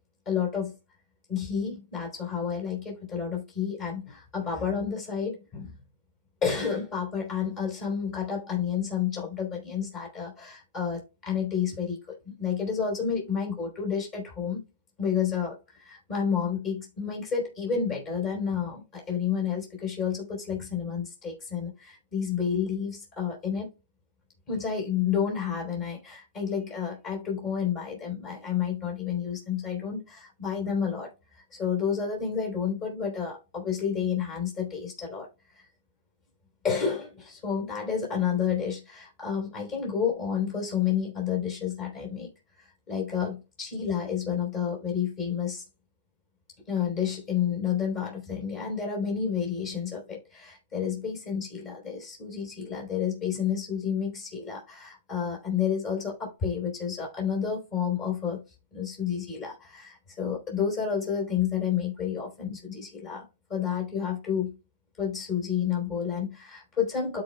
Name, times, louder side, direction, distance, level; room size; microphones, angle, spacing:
voice 1, 0.3-0.7 1.3-5.7 6.4-14.6 15.0-23.7 24.5-31.1 31.5-35.3 35.5-35.6 36.6-42.3 42.6-45.6 46.7-58.4 58.7-64.5 65.0-67.2, left 7 dB, 30° left, 4.2 m, -30 dB
12.5 x 4.3 x 2.3 m
hypercardioid pair, 140°, 0 cm